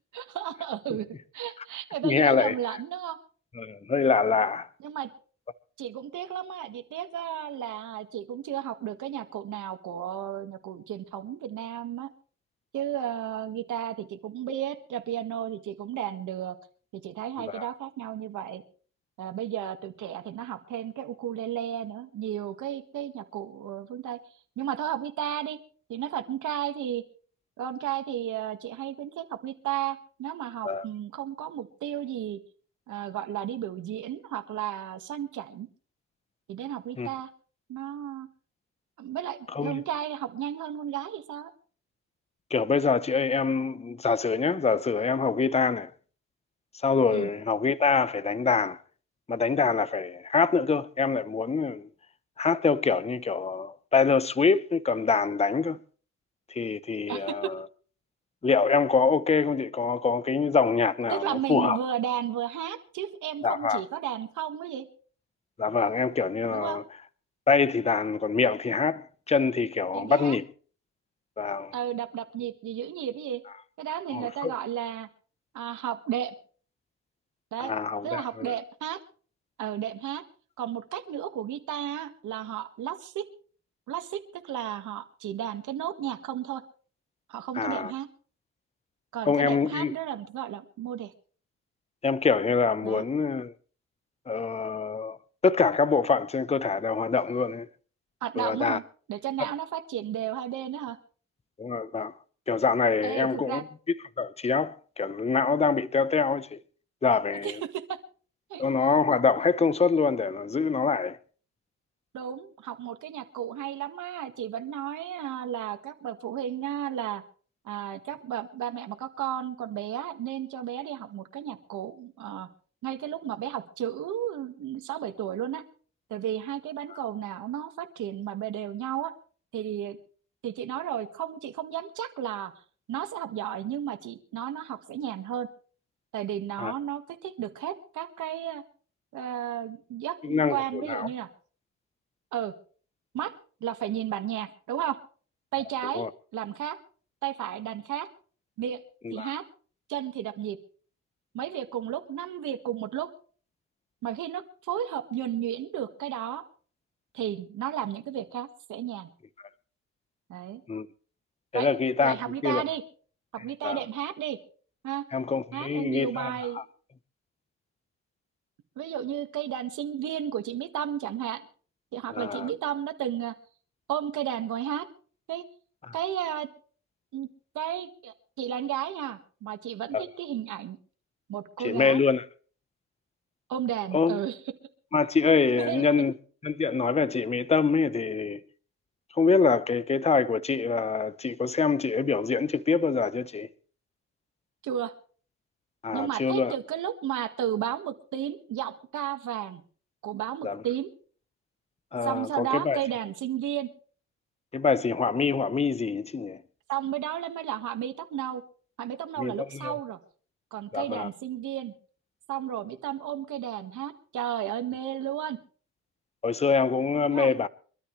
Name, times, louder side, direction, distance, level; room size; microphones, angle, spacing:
voice 1, 0.1-1.1 1.3-3.2 4.8-5.1 5.8-12.1 12.7-16.6 16.9-18.6 19.2-24.2 24.6-25.6 25.9-27.0 27.6-32.4 32.9-35.7 36.5-37.3 37.7-38.3 39.0-41.5 47.1-47.3 57.1-57.5 61.1-64.9 66.5-66.8 69.9-70.4 71.7-73.4 73.8-75.1 75.5-76.3 77.5-77.7 78.0-79.0 79.6-80.2 80.6-83.2 83.9-86.6 87.3-88.1 89.1-91.1 92.8-93.0 98.2-98.8 99.1-101.0 103.0-103.6 107.4-108.0 108.5-108.6 112.1-117.2 117.6-122.5 122.8-125.6 126.1-129.1 129.5-130.0 130.4-132.5 132.9-135.5 136.1-138.6 139.1-141.3 142.3-142.5 143.1-143.3 143.6-145.0 145.5-146.1 146.3-146.8 147.2-148.1 148.6-148.8 149.1-149.4 149.9-150.6 151.3-153.1 154.0-156.4 157.1-159.1 160.3-160.6 161.5-161.7 162.0-162.8 163.3-164.4 164.8-165.0 165.5-166.6 168.8-171.4 171.9-173.3 173.9-174.8 175.3-175.4 175.9-176.5 177.1-177.3 177.5-180.8 181.3-182.0 183.5-184.4 185.5-185.8 194.6-194.9 195.9-199.6 200.0-200.9 202.0-203.7 206.7-208.4 208.8-210.0 210.5-211.7 212.3-215.4 217.1-217.3, right 11 dB, 75° right, 1.7 m, -33 dB
voice 2, 2.0-2.5 3.6-4.7 17.4-17.6 30.6-30.8 37.0-37.1 39.5-39.8 42.5-45.9 46.8-48.8 49.3-51.9 52.4-55.8 56.5-57.7 58.4-61.8 63.4-63.8 65.6-66.8 67.5-70.5 71.4-71.7 74.1-74.5 77.6-78.5 87.5-87.9 89.2-89.9 92.0-93.5 94.3-95.2 95.4-97.7 98.4-98.8 101.6-102.1 102.5-103.6 104.2-106.6 107.0-107.6 108.6-111.2 136.6-136.7 140.2-141.1 145.9-146.1 149.0-149.3 160.7-160.9 161.5-162.2 162.4-162.6 163.6-163.8 165.1-166.6 172.1-172.5 175.9-176.0 179.9-180.0 181.6-182.2 183.9-184.2 184.9-186.1 186.4-188.4 189.1-193.5 195.8-196.5 200.4-200.6 201.9-202.8 204.5-206.4 209.2-209.7 210.7-211.1 216.2-217.5, left 5 dB, 20° left, 0.8 m, -25 dB
24.0 x 13.0 x 3.2 m
cardioid pair, 90°, 30 cm